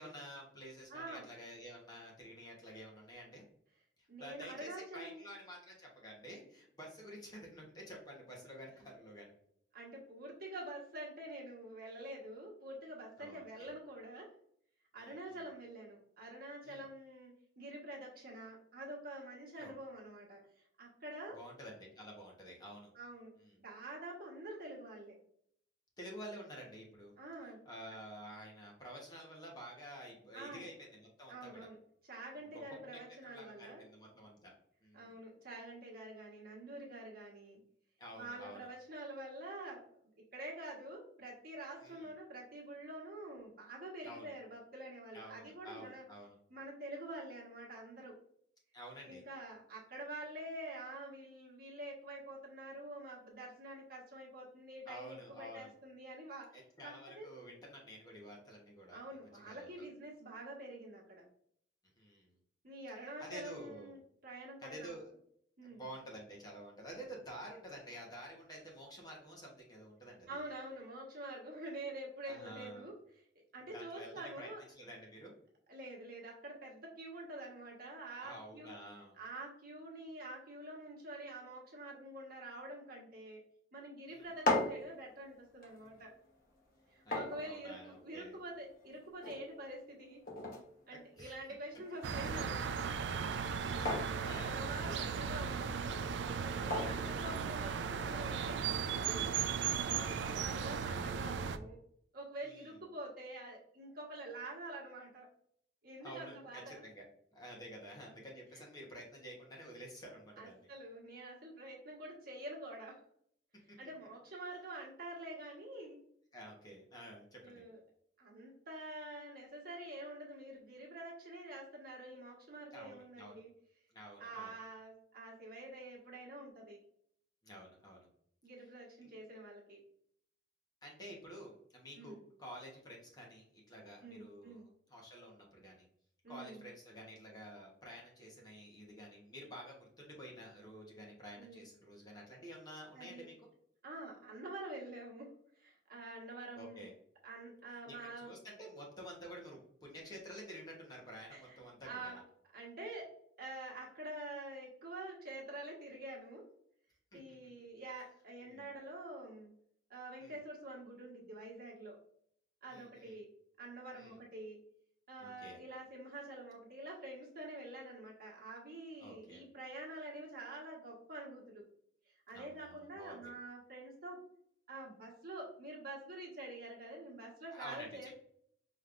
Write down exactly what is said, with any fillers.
ఏమన్నా ప్లేసెస్ గాని ఆ! అట్లాగా ఏమన్నా తిరిగినయి అట్లాగా ఏమన్నా ఉన్నాయండి? ద నేను దయచేసి అరుణాచలం ట్రైన్‌లో అని మాత్రం చెప్పకండి. బస్సు గురించి ఏదైనా ఉంటే చెప్పండి. బస్సులో గాని, కార్‌లో గాని. అంటే పూర్తిగా బస్సంటే నేను వెళ్ళలేదు. పూర్తిగా బస్సంటే ఓకే. వెళ్ళను కూడా. హ్మ్. హ్మ్. అరుణాచలం వెళ్ళాను. హ్మ్. అరుణాచలం గిరి ప్రదక్షిణ అదొక మంచి ఓహ్! అనుభవం అన్నమాట. అక్కడ బావుంటదండి. చాలా బావుంటది. అవును. అవును. హ్మ్. దాదాపు అందరూ తెలుగు వాళ్ళే. తెలుగు వాళ్ళే ఉన్నారండి ఇప్పుడు. ఆ! అ ఆహ్, ఆయన ప్రవచనాల వల్ల బాగా ఇబ్ ఆ! ఇదిగా అయిపోయింది మొత్తం అంతా గూడా. అవునవును. చాగంటి గొప్ప గారి ప్రవచనాల పుణ్యక్షేత్రంలాగా వల్ల మారిపోయింది మొత్తం అంతా. హ్మ్. అవును. చాగంటి గారు గాని, నందూరి గారు గాని, అవును. వాళ్ళ అవును. ప్రవచనాల వల్ల ఇక్కడే కాదు ప్రతి హ్మ్. రాష్ట్రంలోనూ, ప్రతి గుడిలోనూ బాగా అవును. పెరిగిపోయారు భక్తులనేవాళ్ళు. అవును. అది కూడా మన, అవును. అవును. మన తెలుగు వాళ్ళే అన్నమాట అందరూ. అవునండి. ఇంకా అక్కడ వాళ్ళే ఆ! వీళ్ వీళ్ళే ఎక్కువైపోతున్నారు. మాకు దర్శనానికి కష్టమైపోతుంది. టైం అవును. ఎక్కువ అవును. పట్టేస్తుంది అని వా అయితే చాలా కాకపోతే వరకు వింటున్నాను నేను గూడా ఈ వార్తలన్నీ గూడా ఈ అవును. మధ్య వాళ్ళకి కాలంలో. బిజినెస్ బాగా పెరిగిందక్కడ. హుహు. ఈ అదేదో, అరుణాచలం ప్రయాణం కూడా అదేదో నాకు హ్మ్. బావుంటదండి. చాలా బావుంటది. అదేదో దారుంటదండి. ఆ దారి గుండా ఎళ్తే మోక్ష మార్గమో సంథింగ్ ఏదో ఉంటదండది. అవునవును. మోక్ష మార్గం నేనెప్పుడు ఆహా! ఎళ్ళలేదు. అంటే దాంట్లో ఎళ్ళడానికి చూస్తాను. ప్రయత్నించలేదా అండి మీరు? లేదు. లేదు. అక్కడ పెద్ద క్యూ ఉంటదనమాట. ఆ క్యూ అవునా! ఆ క్యూని ఆ క్యూలో నుంచొని ఆ మోక్ష మార్గం గుండా రావడం కంటే, మనం గిరి హ్మ్. ప్రదక్షిణ చేయడమే బెటర్ అనిపిస్తదనమాట. అయ్యో! ఒకవేళ అవునా! ఇరుక్కు ఓకే. ఇరుక్కుపోతే ఇరుక్కుపోతే ఏంటి పరిస్థితి? అంటే ఇలాంటి క్వెషన్స్ వస్తాయి నాకు. చాలా కష్టంగా ఉంటది. ఎందుకంటే దగ్గరలో ఉండే దర్శనం అయితే హాయిగా కూర్చుంటాము. ఒకవేళ హ్మ్. ఇరుక్కుపోతే ఆహ్, ఇంకొకళ్ళు లాగాలనమాట. అవును. ఎందుకంత బాధ? ఖచ్చితంగా. అదే గదా! అందుకని జెప్పేసని మీరు ప్రయత్నం జేయకుండానే వదిలేసేసారనమాట దాన్ని. అస్సలు నేనసలు ప్రయత్నం కూడా చెయ్యను కూడా. అంటే మోక్ష మార్గం అంటారులే గానీ, ఆ! ఓకే. ఆ! చెప్పండి. ఆహ్, అంత నెసెసరీ ఏముండదు. మీరు గిరి ప్రదక్షిణే చేస్తున్నారు. ఈ మోక్ష మార్గం అవును. అవును. ఏముందండి? అవును. అవును. ఆహ్, ఆ శివయ్య దయ ఎప్పుడైనా ఉంటది. అవును. అవును. గిరి ప్రదక్షిణ ఇం చేసిన వాళ్ళకి. అంటే ఇప్పుడు మీకు హ్మ్. కాలేజీ ఫ్రెండ్స్ కానీ, ఇట్లాగా హ్మ్. మీరు హ్మ్. హాస్టల్‌లో ఉన్నప్పుడు గాని, హ్మ్. కాలేజీ ఫ్రెండ్స్‌తో గాని, ఇట్లాగా ప్రయాణం చేసిన ఇది గాని, మీరు బాగా గుర్తుండిపోయిన రోజు గాని, ప్రయాణం హ్మ్. చేసిన రోజు గాని, అట్లాంటియేమన్నా ఉన్నాయండి మీకు? ఆ! అన్నవరం వెళ్ళాము. ఆహ్, అన్నవరం ఓకే. అన్ ఆహ్, మా ఇక్కడ చూస్తుంటే మొత్తం అంతా గూడా మీరు పుణ్యక్షేత్రాలే తిరిగినట్టున్నారు ప్రయాణం మొత్తం అంతా ఆ! గూడాను. అంటే ఆహ్, అక్కడ ఎక్కువ క్షేత్రాలే తిరిగాను. ఈ యా హ్మ్. ఎండాడలో ఆహ్, హ్మ్. వెంకటేశ్వర స్వామి గుడి ఉండిద్ది వైజాగ్‌లో. హ్మ్. అదొకటి, హ్మ్. అన్నవరం హ్మ్. ఒకటి, ఓకే. ఆహ్, ఇలా సింహాచలం ఒకటి, ఇలా ఫ్రెండ్స్‌తోనే వెళ్ళాననమాట. అవి ఓకే. ఈ ప్రయాణాలనేవి చాలా గొప్ప అనుభూతులు. అదే అవునా! కాకుండా బావుంది. మా ఫ్రెండ్స్‌తో ఆ! బస్‌లో మీరు బస్ గురించి అడిగారు కదా! నేను బస్‌లో ట్రావెల్ అవునండి. చేస్ చెప్పండి.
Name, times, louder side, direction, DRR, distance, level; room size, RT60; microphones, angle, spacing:
voice 1, 0.0-3.4 4.2-9.3 13.2-13.7 15.0-15.4 16.6-16.8 19.6-19.7 21.3-22.9 23.4-23.5 26.0-27.1 27.6-31.6 32.5-33.0 33.2-34.5 34.8-35.1 38.0-38.6 41.8-42.1 44.0-44.2 45.1-46.3 48.7-49.2 54.9-55.7 56.8-59.0 59.5-59.8 62.0-62.3 63.2-63.9 64.6-65.1 65.6-70.4 72.3-72.8 73.6-75.3 78.2-79.1 84.1-84.3 87.0-88.3 91.2-91.3 93.8-94.6 99.8-100.5 102.4-102.7 106.0-107.0 107.3-110.6 116.3-117.6 122.7-123.4 123.9-124.5 127.4-128.1 129.0-129.1 130.8-135.8 136.3-143.3 146.6-146.9 147.7-152.1 157.1-157.2 157.6-157.7 158.4-158.7 160.2-160.3 162.7-163.2 163.9-164.2 165.2-165.6 169.0-169.4 172.3-173.3 177.5-178.1, equal, 25° left, -1 dB, 1.1 m, -51 dB
voice 2, 0.9-1.3 4.1-5.2 9.7-14.3 14.9-21.4 22.9-23.3 23.6-25.2 27.2-27.6 30.3-30.6 31.3-31.8 32.0-33.8 34.9-37.6 38.2-39.9 40.3-46.0 46.5-48.1 49.1-57.3 58.9-61.2 62.6-64.9 65.6-65.9 70.3-74.6 75.7-78.8 79.1-83.4 83.7-86.1 86.9-90.2 90.9-93.2 93.9-96.0 96.5-99.4 100.4-101.8 102.1-105.3 105.8-106.8 108.5-108.6 110.4-113.0 113.6-116.0 117.4-117.8 118.2-123.5 124.2-126.8 128.4-129.8 131.9-132.2 134.0-134.7 136.2-136.6 141.4-141.6 142.9-143.2 143.8-146.9 147.2-148.3 151.3-151.6 151.8-152.2 152.5-156.5 157.1-159.5 159.9-162.0 162.6-163.3 163.6-164.6 165.1-171.6 172.0-174.2 174.7-178.1, right 1 dB, 55° right, -3 dB, 1.4 m, -47 dB
sound 1, 84.2-98.1, left 2 dB, 55° left, 1.2 m, -42 dB
sound 2, 92.0-101.6, right 6 dB, 80° right, 0.3 m, -37 dB
5.1 x 3.1 x 2.5 m, 0.66 s
head